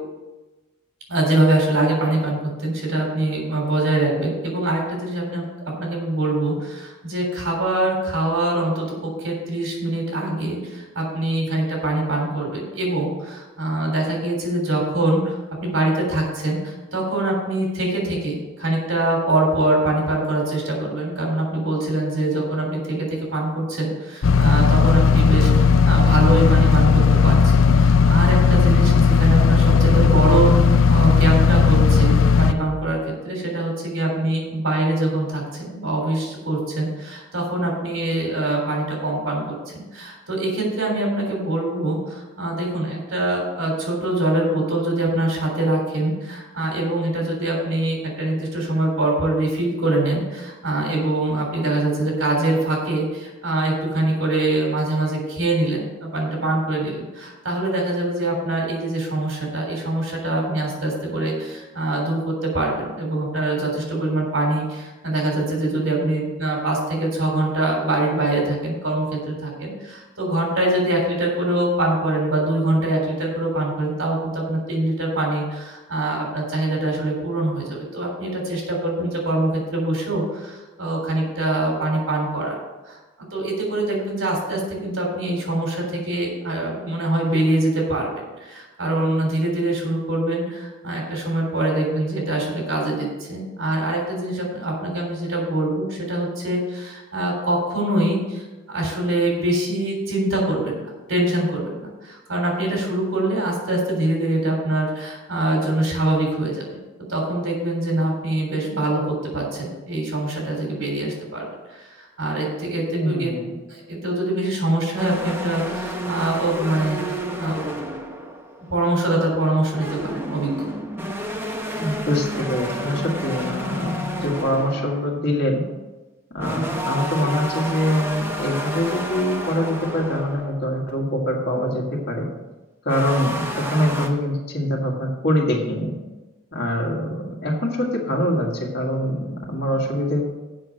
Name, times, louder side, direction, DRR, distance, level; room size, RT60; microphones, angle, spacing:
voice 1, 1.1-5.5 5.8-82.6 82.9-83.0 83.3-100.8 101.1-106.6 107.1-111.4 111.7-113.3 113.7-117.7 118.7-120.7, right 1 dB, 80° right, 0 dB, 3.6 m, -24 dB
sound 1, 24.2-32.5, left 5 dB, 80° left, 0.5 m, -15 dB
voice 2, 112.9-113.6 121.8-125.6 126.3-132.3 132.9-135.9 136.5-140.2, equal, 55° left, 0 dB, 1.8 m, -24 dB
sound 2, 115.0-118.8 119.5-125.1 126.4-130.6 132.9-134.1, equal, 10° right, 0.9 m, -30 dB
7.7 x 6.2 x 7.7 m, 1.1 s
head